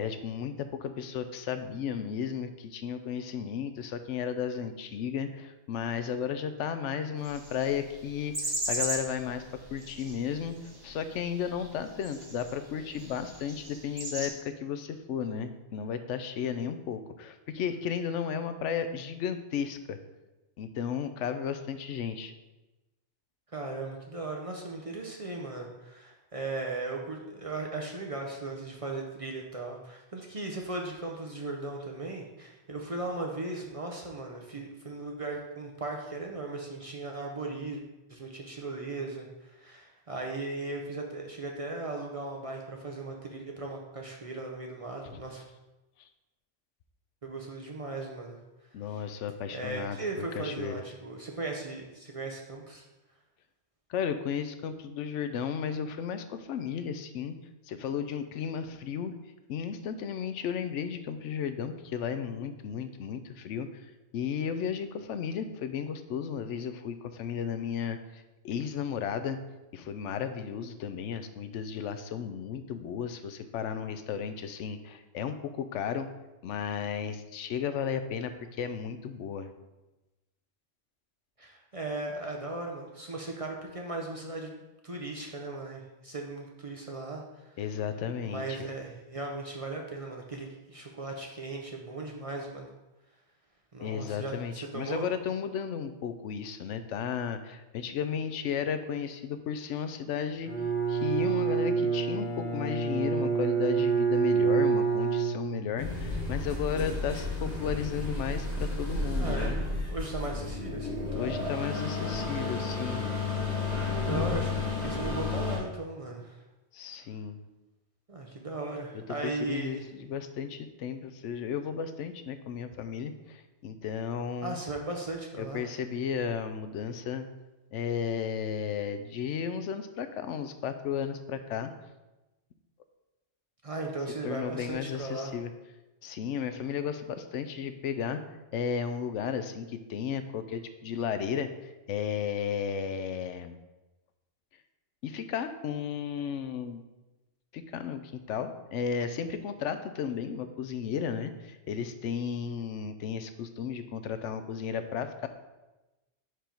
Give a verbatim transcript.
É, tipo, muita pouca pessoa que sabia mesmo, que tinha o conhecimento, só quem era das antigas, mas agora já tá mais uma praia que a galera vai mais para curtir mesmo, só que ainda não tá tanto, dá para curtir bastante dependendo da época que você for, né? Não vai estar cheia nem um pouco, porque querendo ou não é uma praia gigantesca, então cabe bastante gente. Caramba, que da hora. Nossa, eu me interessei, mano. É, eu, curto- eu a- acho legal esse lance de fazer trilha e tal. Tanto que você falou de Campos do Jordão também. Eu fui lá uma vez, nossa, mano, eu fui, fui num lugar, um parque que era enorme, assim, tinha arborismo, tinha tirolesa. Aí eu fiz até, cheguei até a alugar uma bike pra fazer uma trilha pra uma cachoeira lá no meio do mato. Nossa, foi gostoso demais, mano. Nossa, eu sou É, o que apaixonado você por foi fazer lá? cachoeira. Tipo, você conhece, você conhece Campos? Cara, eu conheço Campos do Jordão, mas eu fui mais com a família, assim. Você falou de um clima frio e instantaneamente eu lembrei de Campos do Jordão, porque lá é muito, muito, muito frio. E eu viajei com a família, foi bem gostoso. Uma vez eu fui com a família da minha ex-namorada e foi maravilhoso também. As comidas de lá são muito boas. Se você parar num restaurante assim, é um pouco caro, mas chega a valer a pena porque é muito boa. É, é da hora, mano. Costuma ser caro porque é mais uma cidade turística, né, mano? Recebe muito turista lá. Mas Exatamente. é, realmente vale a pena, mano. Aquele chocolate quente é bom demais, mano. Nossa, já você Exatamente. Mas agora tomou? estão mudando um pouco isso, né? Tá? Antigamente era conhecido por ser uma cidade que ia uma galera que tinha um pouco mais de dinheiro, uma qualidade de vida melhor, uma condição melhor, mas agora está se popularizando mais para todo mundo, Ah, né? é. Hoje tá mais acessível, assim. Hoje está mais acessível, sim. Da hora, acho que esse eu vou lá, então, mano. Sim. Ah, que da hora. Eu tô percebendo Aí. isso de bastante tempo, ou seja, eu vou bastante, né, com a minha família, Ah, então você vai bastante pra eu lá. percebi a mudança eh, de uns anos pra cá, uns quatro anos pra cá, Ah, então se você vai tornou bem mais bastante pra lá. acessível. Sim, a minha família gosta bastante de pegar eh, um lugar assim que tenha qualquer tipo de lareira eh, e ficar com ficar no quintal. É, sempre contrata também uma cozinheira, né? Eles têm, têm esse costume de contratar uma cozinheira para ficar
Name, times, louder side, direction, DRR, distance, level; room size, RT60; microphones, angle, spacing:
voice 1, 0.0-9.4 9.7-10.5 10.8-20.0 20.6-22.3 48.7-50.8 53.9-57.3 57.7-59.2 59.5-63.8 64.1-69.4 69.7-76.1 76.4-78.3 78.6-79.5 87.6-88.6 93.8-100.5 100.9-109.6 111.1-113.1 116.7-117.4 119.2-124.6 125.4-127.3 127.7-131.7 134.2-135.5 136.0-138.2 138.5-143.6 145.0-146.8 147.5-148.0 148.3-155.3, left 7 dB, 85° left, 10 dB, 0.9 m, -34 dB
sound 1, 7.2-14.3, right 1 dB, 20° right, 1.0 m, -38 dB
voice 2, 23.5-37.8 38.1-45.4 47.2-48.4 48.9-49.0 49.5-52.8 81.4-84.5 84.8-87.6 88.2-92.7 93.7-95.1 109.2-111.3 113.9-116.4 118.1-119.8 124.4-125.7 133.6-135.3, right 2 dB, 40° right, 0 dB, 0.6 m, -37 dB
Bowed string instrument, 100.4-105.9, right 5 dB, 10° left, 1.0 m, -27 dB
sound 2, 105.8-115.6, left 3 dB, 35° left, 2.4 m, -32 dB
5.3 x 4.7 x 4.4 m, 1.0 s
omnidirectional pair, 1.2 m